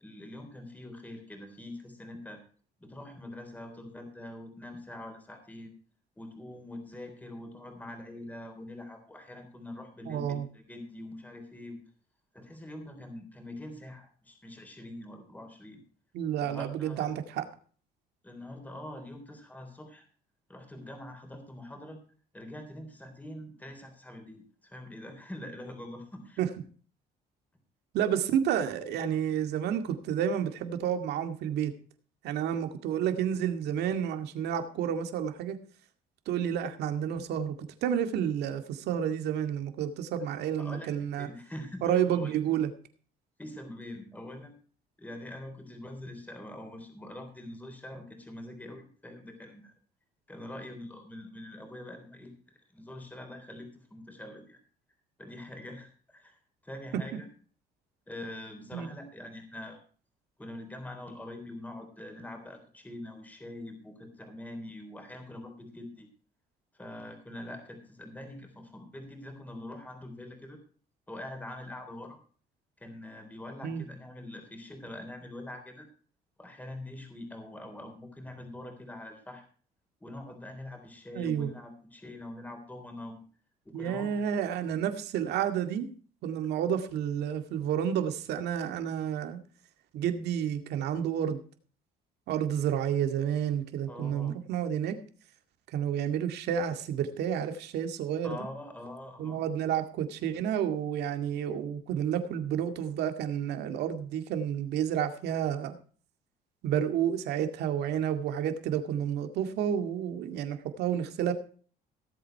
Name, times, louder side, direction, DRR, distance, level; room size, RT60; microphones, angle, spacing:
voice 1, 0.0-2.4 2.8-5.7 6.2-11.8 12.3-15.8 16.4-17.1 18.2-20.1 20.5-22.0 22.3-26.4 40.6-40.9 41.2-42.3 43.4-44.5 45.0-49.7 50.3-54.6 55.2-56.4 56.6-57.3 58.1-59.8 60.4-66.1 66.7-70.6 71.1-72.2 72.8-75.9 76.4-79.4 80.0-83.2 83.7-84.2 93.9-94.4 98.2-99.4, left 1 dB, 10° left, 5 dB, 3.5 m, -44 dB
voice 2, 10.1-10.5 16.1-17.4 26.4-26.5 27.9-31.7 32.2-35.6 36.3-37.5 37.8-41.3 41.8-42.7 58.7-58.9 73.6-73.8 81.1-81.5 83.7-85.9 86.2-89.4 89.9-91.4 92.3-94.9 95.7-98.5 99.2-105.8 106.6-111.3, right 9 dB, 75° right, 7 dB, 2.1 m, -30 dB
17.5 x 8.0 x 4.5 m, 0.42 s
cardioid pair, 110°, 17 cm